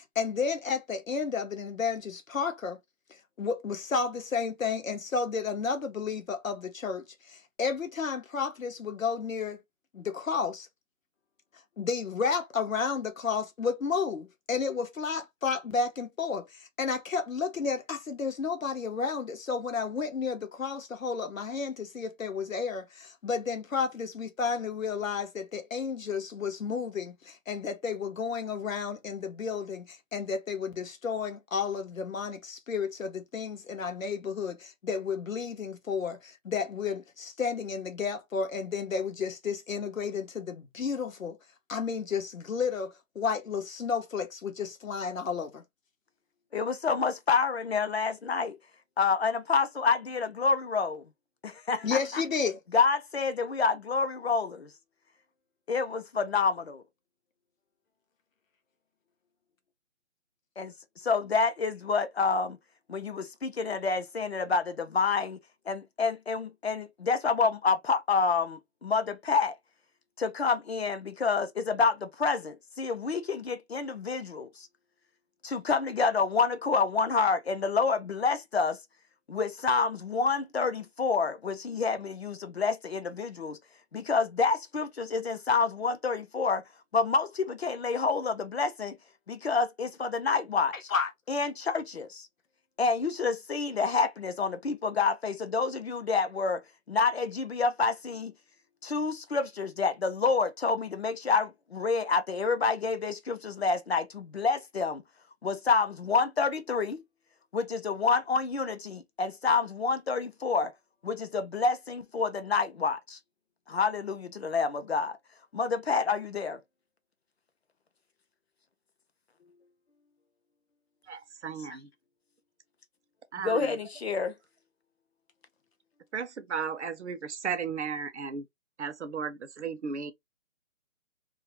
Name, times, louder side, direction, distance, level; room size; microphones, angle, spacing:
voice 1, 0.0-2.8 3.1-9.6 9.9-10.7 11.8-41.4 41.7-45.6 51.8-52.6 90.9-91.1, left 5 dB, 85° left, 0.8 m, -32 dB
voice 2, 46.5-48.6 49.0-51.0 51.4-52.2 52.7-54.7 55.7-56.8 60.6-60.7 61.0-62.6 62.9-65.4 65.7-69.6 70.2-74.7 75.4-78.8 79.3-83.6 83.9-86.6 86.9-89.0 89.3-90.7 91.3-92.3 92.8-96.6 96.9-98.3 98.8-105.0 105.4-107.0 107.5-110.7 111.0-113.2 113.7-115.2 115.5-116.6 123.4-124.3, left 4 dB, 55° left, 0.5 m, -28 dB
voice 3, 121.1-121.9 123.3-123.7 126.1-128.4 128.8-130.1, right 6 dB, 60° right, 0.5 m, -35 dB
2.2 x 2.0 x 2.8 m
hypercardioid pair, 170°, 39 cm